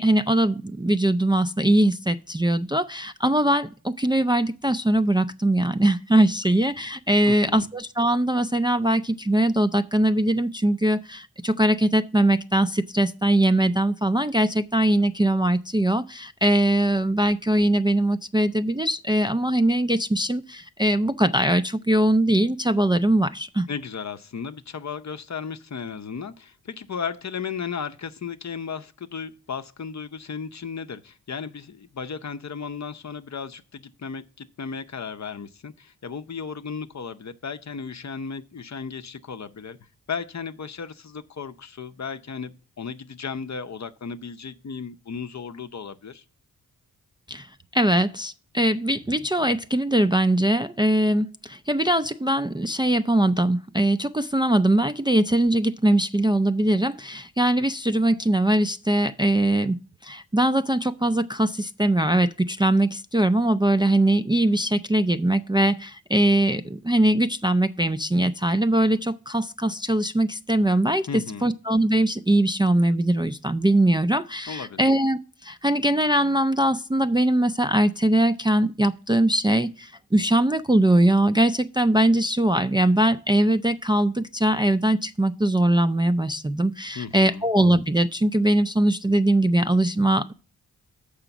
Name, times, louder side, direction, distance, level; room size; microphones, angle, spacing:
voice 1, 0.0-23.7 47.3-47.5 47.7-59.8 60.0-90.3, right 1 dB, 10° right, 0.4 m, -21 dB
voice 2, 7.2-7.7 23.7-39.8 40.1-46.2 71.1-71.5 74.5-74.9 87.0-87.4, left 6 dB, 45° left, 0.6 m, -35 dB
6.7 x 5.0 x 7.1 m
cardioid pair, 50°, 38 cm